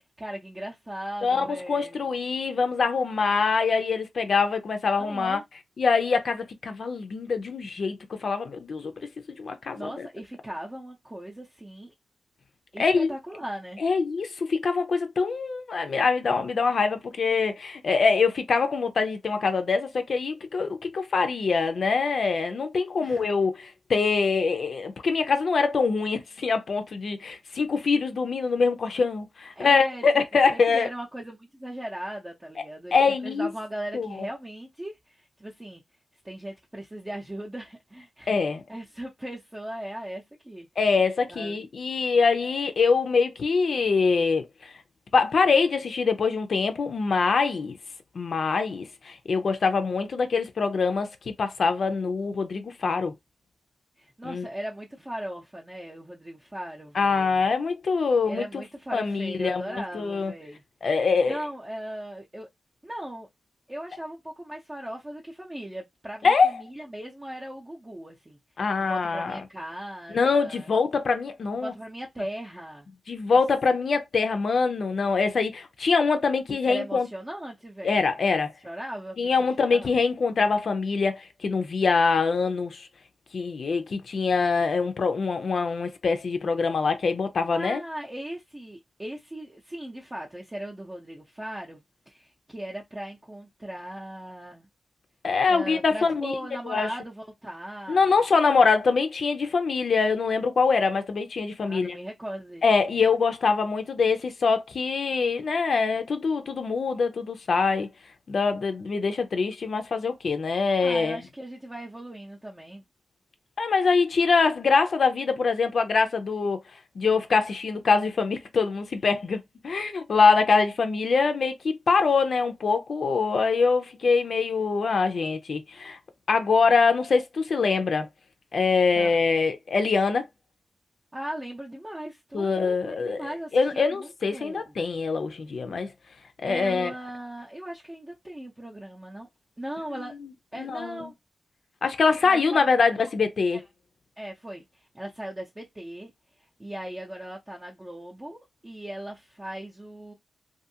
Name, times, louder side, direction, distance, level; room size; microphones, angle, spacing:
voice 1, 0.2-2.1 4.9-5.4 9.7-11.9 12.7-13.8 23.0-23.3 29.6-30.0 30.5-35.8 36.2-38.3 38.7-40.7 41.3-41.7 54.0-57.4 58.2-60.6 61.3-62.5 62.8-63.3 63.7-68.4 68.8-70.7 71.5-72.9 73.3-73.4 76.7-79.9 87.5-94.7 95.4-98.2 101.6-102.6 102.9-103.0 110.8-112.8 128.9-129.2 131.1-134.7 136.4-139.3 139.6-140.1 140.5-141.1 142.1-142.7 143.0-143.1 143.5-143.6 144.2-146.1 146.6-150.1, right 1 dB, 20° right, 0.6 m, -38 dB
voice 2, 1.2-5.4 5.8-8.9 9.4-10.1 12.8-13.1 13.8-30.9 32.6-32.7 32.9-33.5 33.9-34.3 38.3-38.6 40.8-44.7 45.1-47.8 48.1-53.1 54.2-54.5 56.9-58.6 58.9-60.3 60.8-61.4 66.2-66.5 68.6-69.4 70.1-71.7 73.1-77.1 77.8-78.5 79.2-82.9 83.3-87.8 95.2-96.3 96.7-96.9 97.9-102.0 102.6-107.9 108.3-111.2 113.6-116.6 117.0-126.0 126.3-128.1 128.5-130.3 132.3-135.9 136.4-136.9 140.6-141.1 141.8-143.6, left 4 dB, 65° left, 0.5 m, -24 dB
2.6 x 2.5 x 2.7 m
cardioid pair, 80°, 0 cm